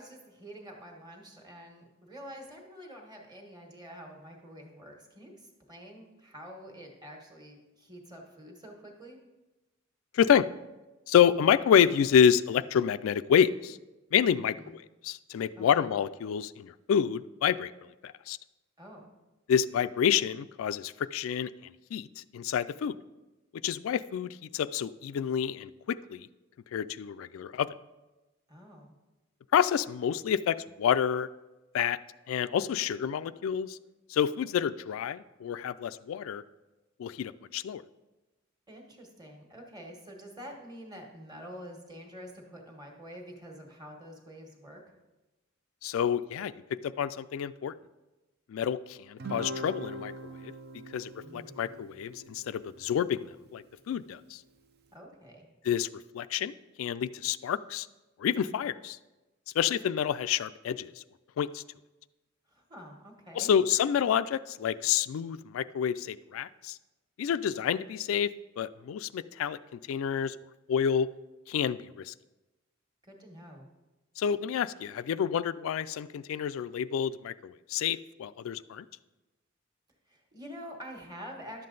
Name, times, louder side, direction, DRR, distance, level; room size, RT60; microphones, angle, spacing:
voice 1, 0.0-9.2 14.5-14.7 15.5-15.9 18.8-19.0 28.5-28.9 38.7-44.8 51.2-51.6 54.9-55.5 62.5-63.5 73.0-73.7 80.1-81.7, equal, 20° right, 1 dB, 1.4 m, -47 dB
voice 2, 10.1-10.5 11.1-13.8 14.1-17.7 18.0-18.4 19.5-23.0 23.6-26.3 26.7-27.7 29.5-31.3 31.7-32.0 32.3-33.8 34.1-36.4 37.0-37.8 45.8-47.8 48.5-50.5 50.9-54.4 55.6-55.9 56.1-57.9 58.2-59.0 59.6-61.0 61.4-61.6 63.3-66.8 67.2-68.3 68.6-69.6 69.9-70.4 70.7-71.1 71.5-72.1 74.2-78.9, left 8 dB, 85° left, 14 dB, 0.3 m, -28 dB
Guitar, 49.2-53.8, right 1 dB, 50° right, 0.5 m, -42 dB
11.5 x 7.5 x 3.9 m, 1.1 s
head